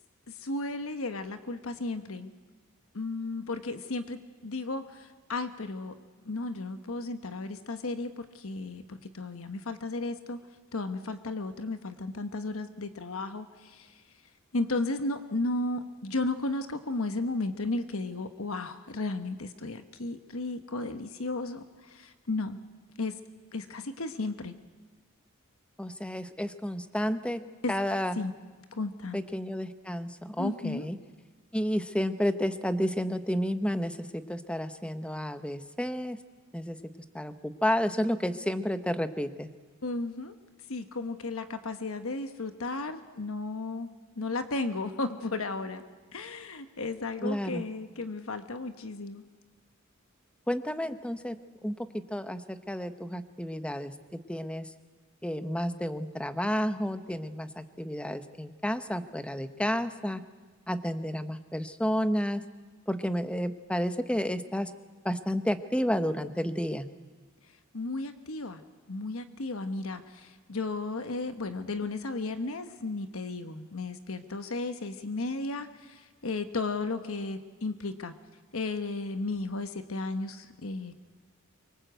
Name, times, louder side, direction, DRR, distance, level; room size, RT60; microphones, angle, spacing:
voice 1, 0.3-2.3 2.9-5.9 6.2-10.4 10.7-14.0 14.5-22.6 23.0-23.2 23.5-24.5 27.6-27.8 28.1-28.3 28.7-29.2 30.4-30.9 39.8-40.3 40.7-43.9 44.2-45.8 46.1-49.2 67.7-68.6 68.9-78.1 78.5-81.0, left 2 dB, 80° left, 9 dB, 1.1 m, -34 dB
voice 2, 25.8-27.4 27.7-28.2 29.1-31.0 31.5-36.2 36.5-36.8 37.1-39.5 47.2-47.6 50.5-51.4 51.6-51.8 52.1-53.9 54.3-54.6 55.2-60.2 60.7-62.4 62.9-64.7 65.0-66.9, equal, 5° left, 10 dB, 1.0 m, -31 dB
24.5 x 23.5 x 8.1 m, 1.4 s
head